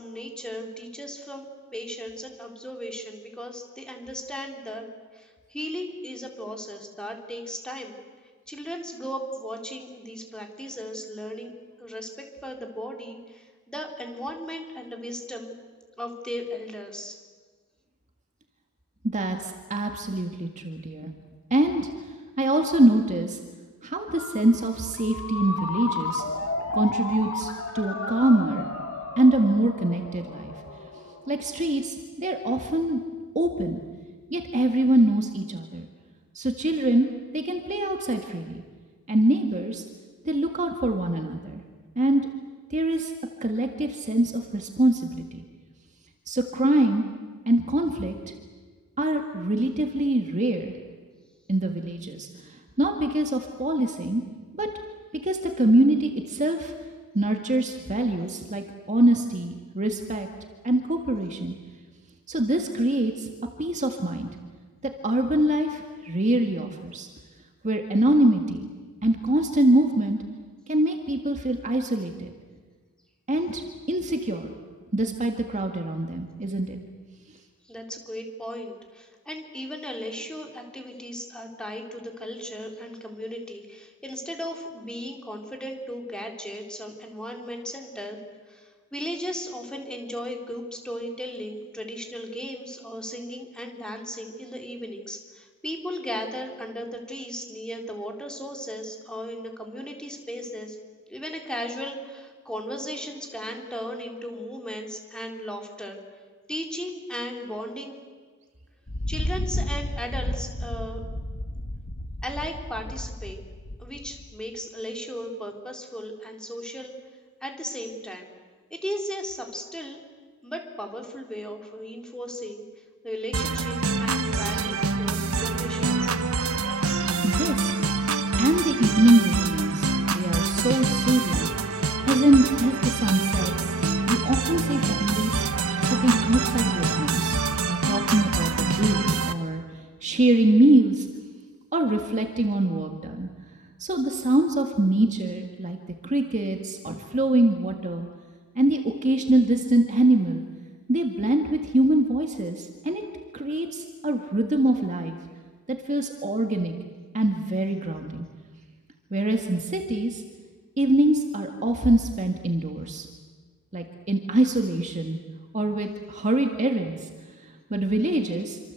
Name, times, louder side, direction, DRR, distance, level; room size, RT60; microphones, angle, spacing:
voice 1, 0.0-4.9 5.1-8.0 8.5-11.5 11.8-15.5 16.0-17.2 77.6-88.2 88.5-100.8 101.1-106.0 106.5-108.0 109.1-111.0 112.2-113.4 113.8-116.9 117.4-118.3 118.7-120.0 120.4-122.6 123.0-126.2, equal, 5° left, 2 dB, 3.9 m, -36 dB
voice 2, 19.1-21.1 21.5-21.9 22.4-23.4 23.8-26.2 26.7-28.7 29.2-30.5 31.3-33.0 33.4-33.8 34.3-35.9 36.4-37.1 37.3-38.6 39.1-39.8 40.2-41.6 42.0-42.3 42.7-43.1 43.4-45.4 46.3-47.0 47.5-48.3 49.0-50.7 51.5-54.2 54.6-54.7 55.2-56.7 57.1-60.3 60.6-61.5 62.3-63.3 63.6-64.3 64.8-67.1 67.6-68.7 69.0-70.2 70.7-72.3 73.3-74.5 74.9-76.8 127.2-127.7 128.4-131.5 132.0-133.7 134.1-135.4 135.8-137.4 137.7-139.6 140.0-141.1 141.7-143.3 143.8-145.8 146.0-148.1 148.6-150.4 150.9-153.0 153.3-155.2 155.7-156.7 157.1-158.3 159.1-160.2 160.8-163.1 163.7-165.2 165.5-167.1 167.4-168.6, right 1 dB, 35° right, 4 dB, 1.9 m, -24 dB
Ringtone, 24.2-31.7, left 3 dB, 65° left, 3.6 m, -33 dB
Thunder, 108.9-114.3, left 1 dB, 80° left, 1.5 m, -32 dB
sound 1, 123.3-139.3, right 4 dB, 75° right, 1.4 m, -26 dB
27.5 x 26.5 x 8.2 m, 1.5 s
head